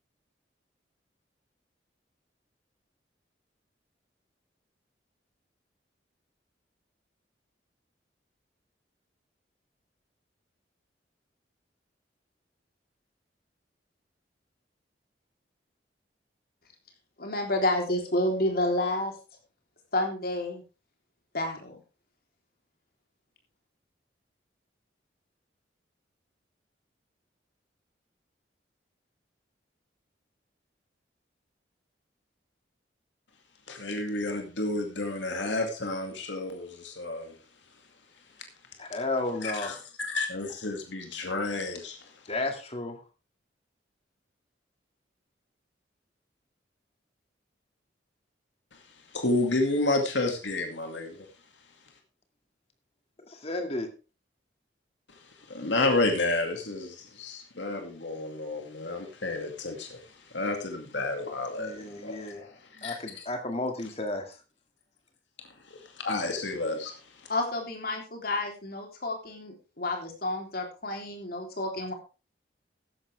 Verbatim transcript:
Remember, guys, this will be the last Sunday battle. Maybe we gotta do it during the halftime shows or something. Hell no. Let's just be trash. That's true. Cool, give me my chess game, my nigga. Send it. Not right now. This is this battle going on, man. I'm paying attention. After the battle, I'll let it. Yeah, yeah. I could, I could multitask. Alright, say less. Also, be mindful, guys. No talking while the songs are playing. No talking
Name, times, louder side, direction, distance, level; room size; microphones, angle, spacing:
voice 1, 17.2-19.1 19.9-20.6 21.3-21.8 67.3-71.9, left 1 dB, 55° left, 3.6 m, -30 dB
voice 2, 33.7-37.4 39.4-42.1 48.7-48.8 49.1-51.3 55.1-62.4 62.7-63.3 65.7-67.3, left 2 dB, 85° left, 2.3 m, -31 dB
voice 3, 38.8-39.7 42.3-43.0 53.4-53.9 61.6-62.5 62.8-64.3, left 2 dB, 35° left, 2.2 m, -32 dB
14.0 x 11.0 x 3.5 m
head